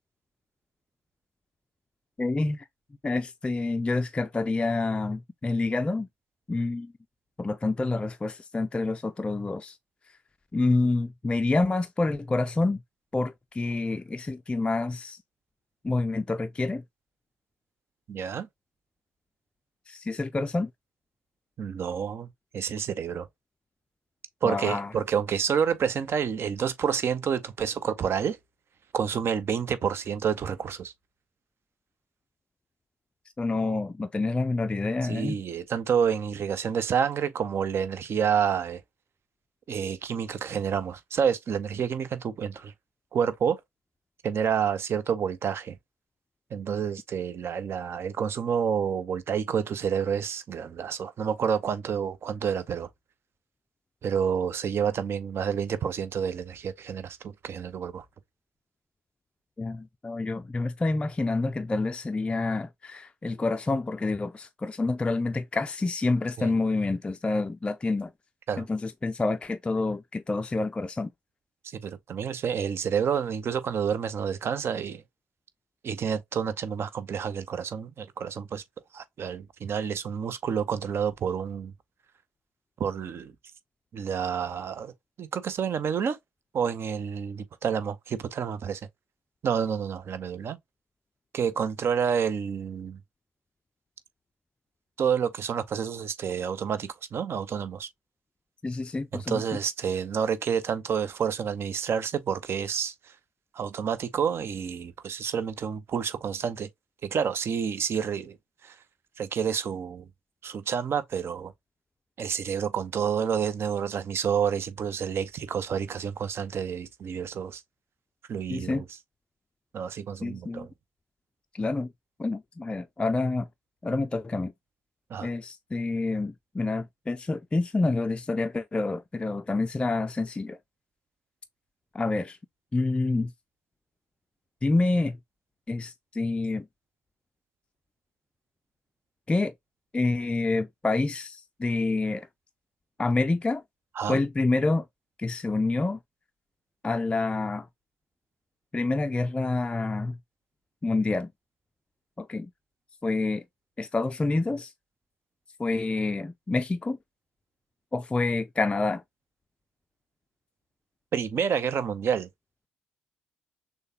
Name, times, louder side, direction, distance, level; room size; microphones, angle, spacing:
voice 1, 2.2-2.7 3.0-6.1 6.5-6.9 7.4-9.8 10.5-12.8 13.1-15.2 15.8-16.8 19.9-20.7 24.4-24.9 33.4-35.4 59.6-68.1 68.6-71.1 98.6-99.4 118.5-118.8 120.2-120.7 121.5-121.9 122.2-123.5 123.8-124.5 125.2-130.6 131.9-132.4 132.7-133.3 134.6-135.2 135.7-136.7 139.3-139.5 139.9-142.3 143.0-143.6 144.1-144.9 145.2-146.0 146.8-147.7 148.7-150.2 150.8-151.3 152.2-152.5 153.0-153.4 153.8-154.7 155.6-157.0 157.9-159.0, left 3 dB, 20° left, 0.4 m, -27 dB
voice 2, 18.1-18.5 21.6-22.3 22.5-23.3 24.4-28.4 28.9-30.9 35.1-38.8 39.7-42.7 43.1-43.6 44.2-45.8 46.5-52.9 54.0-58.0 66.4-66.5 68.5-68.6 71.7-75.0 75.8-78.6 78.9-81.7 82.8-83.3 83.9-84.9 85.2-86.2 86.5-88.8 89.4-90.6 91.3-93.0 95.0-97.9 99.1-102.9 103.5-106.7 107.0-108.4 108.6-108.7 109.2-110.1 110.4-111.5 112.2-117.6 118.3-118.8 119.7-120.7 125.1-125.3 144.0-144.2 161.1-162.3, right 7 dB, 45° right, 0.6 m, -29 dB
6.4 x 2.2 x 2.7 m
figure-of-eight pair, 45°, 6 cm